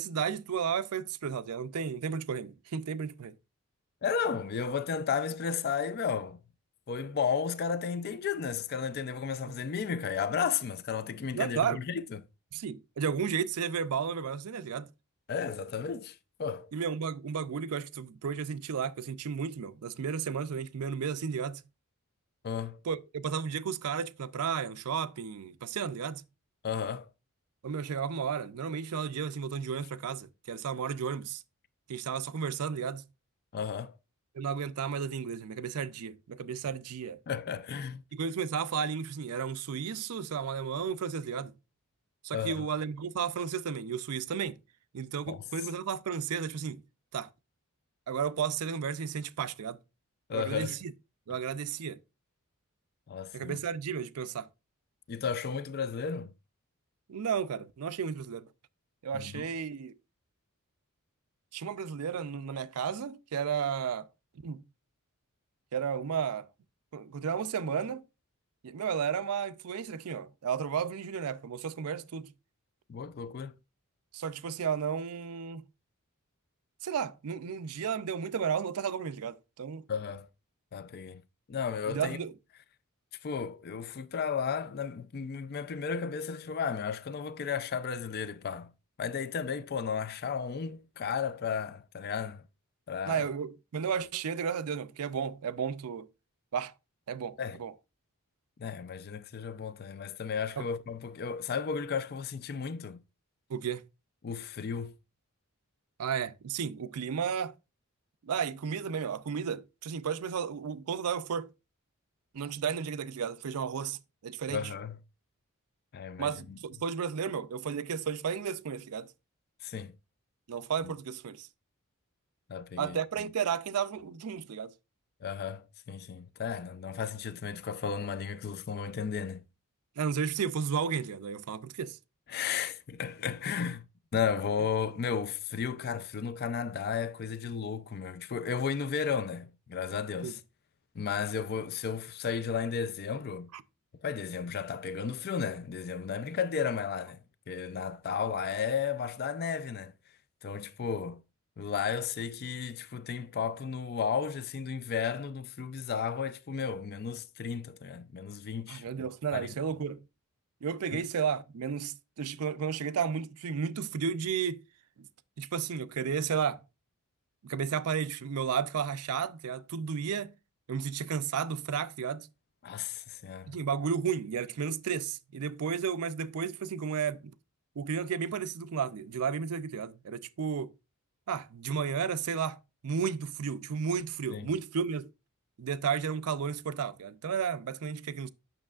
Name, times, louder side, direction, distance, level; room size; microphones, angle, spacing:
voice 1, 0.0-3.3 11.3-11.8 12.5-14.9 16.7-21.6 22.8-26.2 27.6-31.4 31.9-33.0 34.3-37.2 38.1-41.5 42.2-44.6 44.9-46.8 47.1-47.3 48.1-49.8 50.3-50.9 51.3-52.0 53.3-54.5 57.1-58.5 59.0-59.9 61.5-64.1 64.4-64.6 65.7-66.5 66.9-68.0 68.6-72.3 74.1-75.6 76.8-79.8 81.9-82.3 93.1-96.1 96.5-96.7 97.1-97.7 100.6-100.7 103.5-103.8 106.0-107.5 108.2-111.5 112.3-114.7 116.2-119.1 120.5-121.5 122.8-124.7 130.0-132.0 140.2-140.3 143.5-143.6 158.7-160.0 160.6-164.6 165.0-165.1 165.4-166.6 167.4-170.3 170.7-172.3 173.5-177.3 177.8-180.7 181.3-182.6 182.8-185.1 185.6-188.3, right 7 dB, 85° right, 0.5 m, -33 dB
voice 2, 4.0-6.4 6.9-12.2 15.3-16.7 22.4-22.8 26.6-27.1 33.5-33.9 37.3-38.0 42.3-42.7 45.3-45.4 50.3-50.8 53.1-53.6 55.1-56.3 59.1-59.5 72.9-73.5 79.9-80.3 80.7-81.2 81.5-82.2 83.2-88.7 89.0-92.4 92.9-93.3 97.4-97.6 98.6-103.0 104.2-105.0 114.5-115.0 115.9-116.3 119.6-119.9 120.8-120.9 122.5-123.0 125.2-129.4 132.3-133.8 134.1-140.4 141.0-143.5 144.0-147.2 147.5-149.9 150.4-151.2 151.6-159.5 160.9-161.0 172.6-173.5 184.3-184.5, left 6 dB, 45° left, 0.4 m, -33 dB
8.8 x 6.3 x 2.3 m
head